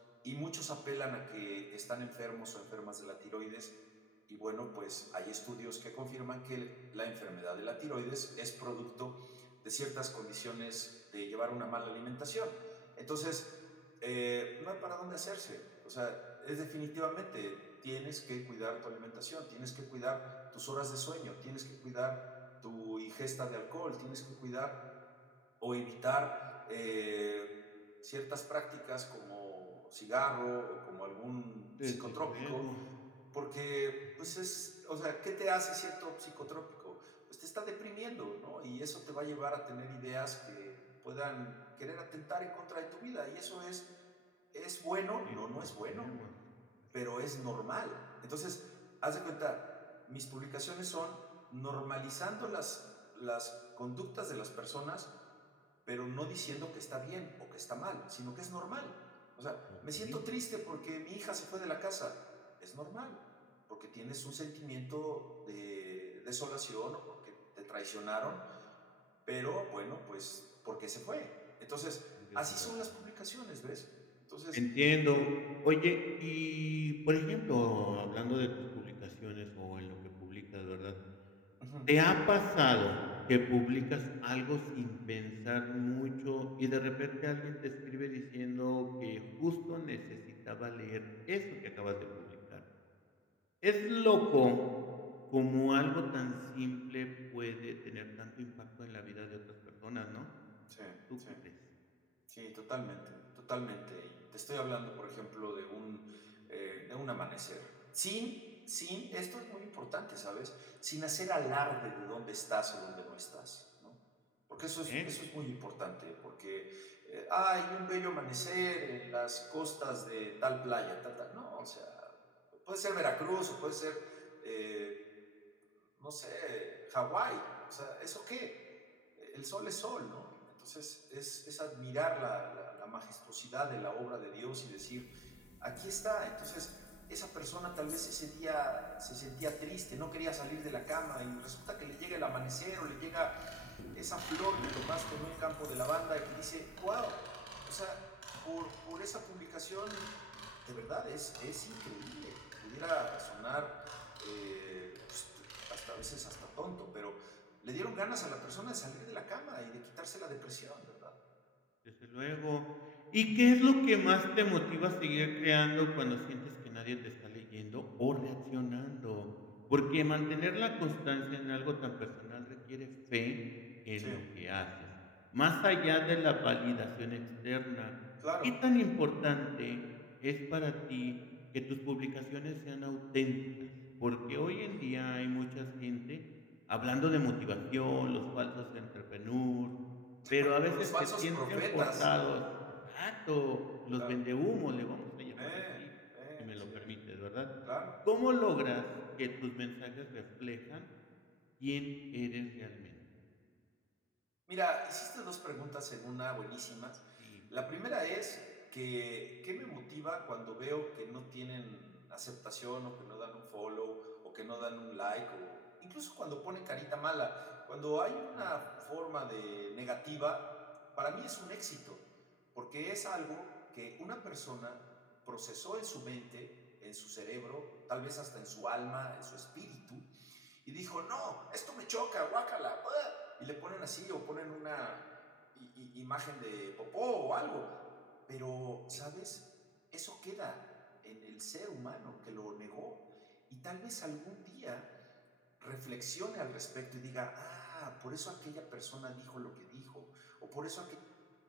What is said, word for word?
y muchos apelan a que están enfermos o enfermas de la tiroides, y bueno, pues hay estudios que confirman que la enfermedad de la tiroides es producto de ciertas condiciones de llevar una mala alimentación. Entonces, eh, no hay para dónde hacerse. O sea, es definitivamente, tienes que cuidar tu alimentación, tienes que cuidar tus horas de sueño, tienes que cuidar tu ingesta de alcohol, tienes que cuidar o evitar eh, ciertas prácticas como cigarro o como algún psicotrópico, porque pues es, o sea, ¿qué te hace cierto psicotrópico? Pues te está deprimiendo, ¿no? Y eso te va a llevar a tener ideas que puedan querer atentar en contra de tu vida, y eso es, es bueno, no, no es bueno, pero es normal. Entonces, haz de cuenta, mis publicaciones son normalizando las, las conductas de las personas, pero no diciendo que está bien o que está mal, sino que es normal. O sea, me siento triste porque mi hija se fue de la casa. Es normal, porque tienes un sentimiento de desolación o porque te traicionaron, pero bueno, pues, ¿por qué se fue? Entonces, así son las publicaciones, ¿ves? Entonces, entiendo. Oye, y por ejemplo, hablando de tus publicaciones o en lo que publicas, ¿verdad? uh-huh. ¿Te ha pasado que publicas algo sin pensar mucho y de repente alguien te escribe diciendo que justo necesitaba leer eso que acabas de publicar? Es loco como algo tan simple puede tener tanto impacto en la vida de otras personas, ¿no? Sí, ¿Tú sí. qué crees? Sí, totalmente, totalmente. Y te estoy hablando, por ejemplo, de un, eh, de un amanecer. Sin, sin, esto es muy importante, ¿sabes? Sin hacer alarde de dónde estás o dónde no estás, ¿no? Porque eso es, ¿Eh? eso es muy importante, porque eh, hay un bello amanecer en las costas de tal playa, tal, tal. No, o sea, puede ser Veracruz o puede ser, eh, no sé, Hawái. O sea, ¿eso qué? El sol es sol, ¿no? Entonces es, es admirar la, la, la majestuosidad de la obra de Dios y decir, aquí está. Entonces esa persona tal vez ese día se sentía triste, no quería salir de la cama y resulta que le llega el amanecer o le llega esa flor que tomaste en un campo de lavanda y que dice, wow, o sea, por, por esa publicación de verdad es, es increíble. Pudiera sonar eh, pues, hasta a veces hasta tonto, pero le dieron ganas a la persona de salir de la cama y de quitarse la depresión, ¿verdad? Desde luego. ¿Y qué es lo que más te motiva a seguir creando cuando sientes que nadie te está leyendo o reaccionando? Porque mantener la constancia en algo tan personal requiere fe en sí. lo que haces, más allá de la validación externa. Claro. ¿Qué tan importante es para ti que tus publicaciones sean auténticas? Porque hoy en día hay mucha gente hablando de motivación, los falsos entrepreneurs, pero a veces se sienten forzados. Exacto, los claro. vendehumos, le vamos a llamar eh, así, eh, si me lo sí. permites, ¿verdad? Claro. ¿Cómo logras que tus mensajes reflejan quién eres realmente? Mira, hiciste dos preguntas en una buenísimas. Sí. La primera es que, ¿qué me motiva cuando veo que no tienen aceptación o que no dan un follow o que no dan un like o incluso cuando ponen carita mala? Cuando hay una forma de negativa, para mí es un éxito, porque es algo que una persona procesó en su mente, en su cerebro, tal vez hasta en su alma, en su espíritu, y dijo, no, esto me choca, guácala, y le ponen así o ponen una i- i- imagen de popó o algo, pero, ¿sabes? Eso queda en el ser humano que lo negó, y tal vez algún día reflexione al respecto y diga, ah, por eso aquella persona dijo lo que dijo, o por eso aquella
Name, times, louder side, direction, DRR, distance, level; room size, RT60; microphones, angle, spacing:
voice 1, 0.2-3.7 4.3-13.5 14.0-22.3 22.6-24.8 25.6-27.6 28.0-32.9 33.3-43.9 44.5-46.1 46.9-49.6 50.1-51.2 51.5-52.8 53.2-55.1 55.9-59.0 59.4-62.2 62.6-63.2 63.7-68.7 69.3-71.3 71.6-73.9 74.3-74.8 75.1-75.3 81.6-81.9 100.7-101.4 102.3-108.4 108.7-114.0 114.5-122.2 122.7-125.0 126.0-128.5 129.2-130.3 130.6-148.1 148.4-150.1 150.7-161.1 163.4-163.5 174.0-174.3 178.2-178.6 190.2-192.3 194.0-194.2 195.4-195.9 196.1-196.9 197.7-198.0 204.5-208.4 208.7-220.4 221.0-222.0 222.6-224.8 225.3-226.5 226.8-235.0 235.6-237.8 238.3-239.4 239.9-240.6 241.0-244.9 245.6-251.0, right 3 dB, 20° right, 7 dB, 0.3 m, -42 dB
voice 2, 31.8-32.7 45.9-46.3 60.0-60.2 74.5-75.3 75.6-78.5 78.7-80.9 81.9-83.0 83.3-90.0 90.5-91.4 91.8-92.6 93.6-94.6 95.3-98.5 98.8-99.4 99.8-100.3 114.9-115.1 162.0-162.6 163.1-166.4 166.6-167.0 167.2-169.3 169.7-173.4 173.9-174.7 175.3-177.9 178.6-179.8 180.2-181.1 181.5-183.4 184.0-186.2 186.7-189.7 190.3-190.9 191.2-192.4 192.9-193.6 193.9-195.5 196.4-197.5 198.1-198.8 199.2-200.9 201.6-202.9 207.2-207.4, left 3 dB, 45° left, 8 dB, 0.4 m, -34 dB
sound 1, 134.8-147.1, left 3 dB, 65° left, 1.2 m, -55 dB
sound 2, 143.0-156.5, right 2 dB, 85° right, 1.7 m, -50 dB
10.5 x 7.0 x 3.6 m, 2.3 s
head